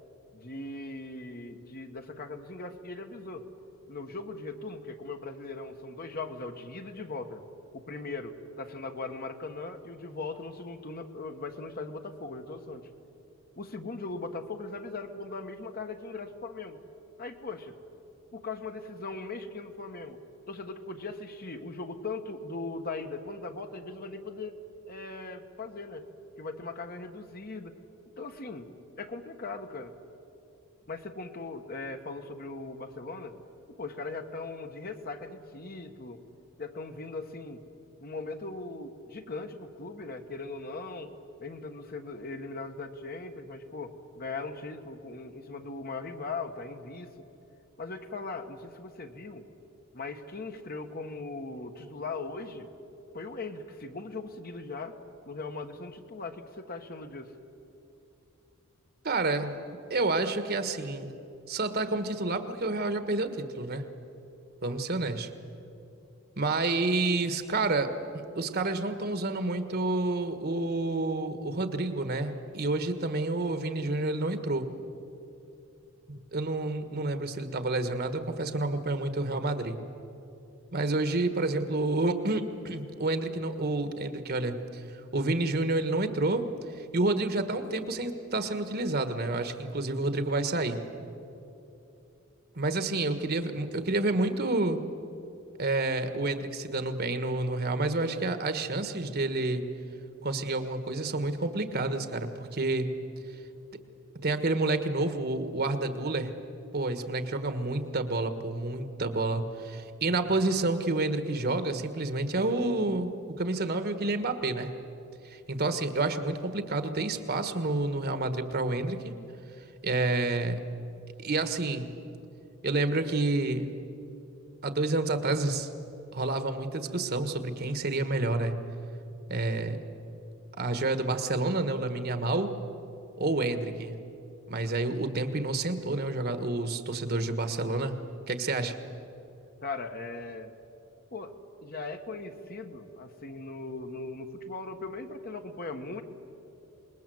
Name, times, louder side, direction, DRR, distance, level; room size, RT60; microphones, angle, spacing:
voice 1, 0.3-3.4 3.9-7.4 7.7-12.9 13.6-16.8 17.2-17.8 18.3-20.2 20.5-26.1 26.4-27.7 28.2-28.7 29.0-29.9 30.9-33.3 33.8-36.2 36.6-37.6 38.0-41.1 41.4-47.3 47.8-49.4 49.9-52.7 53.1-55.0 55.2-57.3 139.6-140.5 141.1-141.3 141.6-146.0, left 3 dB, 45° left, 6 dB, 1.4 m, -39 dB
voice 2, 59.0-59.6 59.9-61.1 61.5-63.8 64.6-65.3 66.4-74.7 76.3-79.8 80.7-84.8 85.1-86.5 86.8-90.8 92.6-94.8 95.6-99.7 100.2-102.9 104.2-106.3 106.7-114.7 115.2-119.1 119.8-120.6 121.2-121.9 122.6-123.7 124.6-125.7 126.1-128.6 129.3-129.8 130.6-132.5 133.2-134.0 134.5-137.9 138.3-138.8, right 2 dB, 45° right, 9 dB, 1.4 m, -29 dB
26.5 x 21.0 x 7.8 m, 2.9 s
head